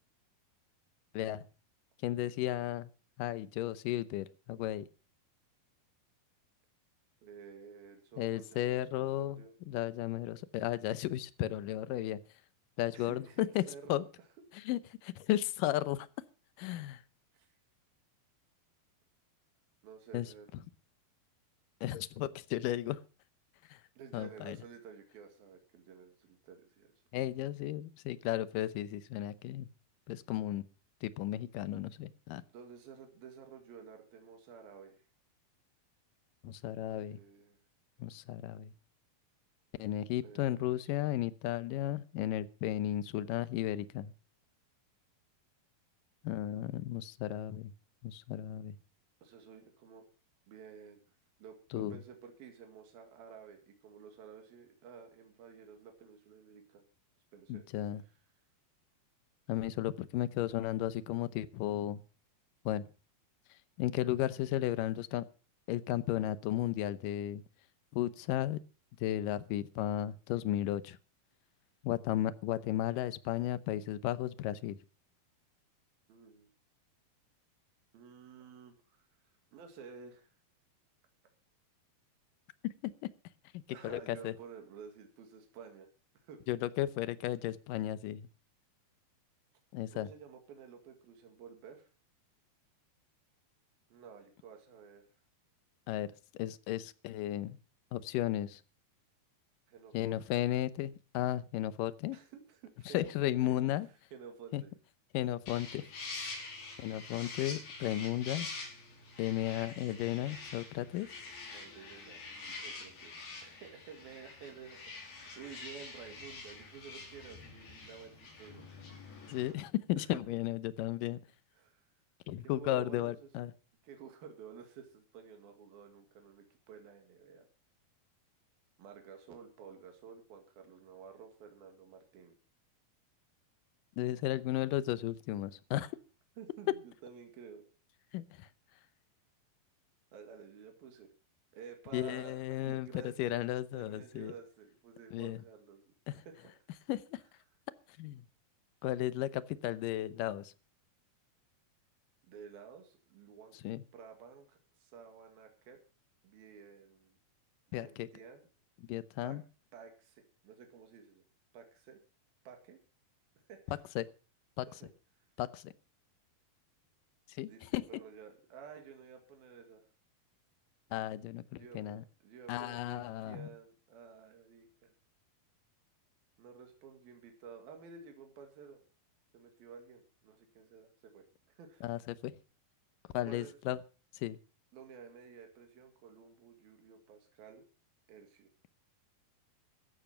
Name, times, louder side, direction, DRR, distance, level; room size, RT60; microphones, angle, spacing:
voice 1, 1.1-1.4 2.0-2.9 3.2-4.9 8.2-12.2 12.8-13.6 13.9-14.0 14.7-16.1 16.6-17.0 20.1-20.3 21.8-23.0 23.7-23.8 24.1-24.6 27.1-29.7 30.1-30.6 31.0-32.4 36.4-37.2 38.0-38.7 39.8-44.1 46.2-47.7 48.0-48.8 51.7-52.0 57.5-58.0 59.5-62.0 62.7-62.8 63.8-65.2 65.7-67.4 67.9-68.6 69.0-71.0 71.8-74.8 83.0-83.1 83.5-84.3 86.5-88.3 89.7-90.1 95.9-96.1 96.3-97.6 97.9-98.6 99.9-102.2 102.9-103.9 104.5-104.6 105.1-105.9 106.8-108.5 109.2-111.1 119.3-121.2 122.3-123.5 134.0-135.9 138.1-138.5 141.9-144.3 145.1-145.4 146.9-147.2 148.0-148.2 148.8-150.5 153.6-153.8 157.7-158.1 158.9-159.4 163.7-164.1 164.6-164.7 165.4-165.7 167.4-167.8 170.9-172.0 172.5-173.5 181.8-182.3 183.1-183.8 184.2-184.4, left 13 dB, 75° left, 15 dB, 2.3 m, -34 dB
voice 2, 7.2-9.5 12.9-14.0 17.3-17.6 19.8-20.5 24.0-27.0 32.5-35.0 36.9-37.6 40.2-41.0 49.2-50.1 50.5-51.0 51.4-56.8 57.3-57.6 58.0-58.2 76.1-76.5 77.9-79.1 79.5-80.3 83.7-85.9 86.2-86.4 89.9-91.9 93.9-95.1 99.7-100.4 102.1-104.8 111.5-118.6 120.0-120.2 121.1-121.2 121.5-121.8 122.4-123.3 123.8-127.5 128.8-132.4 136.4-137.6 140.1-141.1 141.5-143.4 143.7-146.5 152.2-153.6 153.9-155.8 156.2-157.2 157.7-158.5 159.2-159.4 159.7-161.2 161.5-162.0 162.5-162.8 163.5-163.8 164.6-164.9 167.4-169.8 171.6-174.9 176.4-178.8 179.3-181.9 183.2-183.6 184.7-187.6 188.1-188.5, right 7 dB, 75° right, 4 dB, 4.0 m, -52 dB
sound 1, 105.5-119.5, left 3 dB, 90° left, 6.3 m, -46 dB
14.0 x 11.0 x 5.6 m, 0.36 s
omnidirectional pair, 4.3 m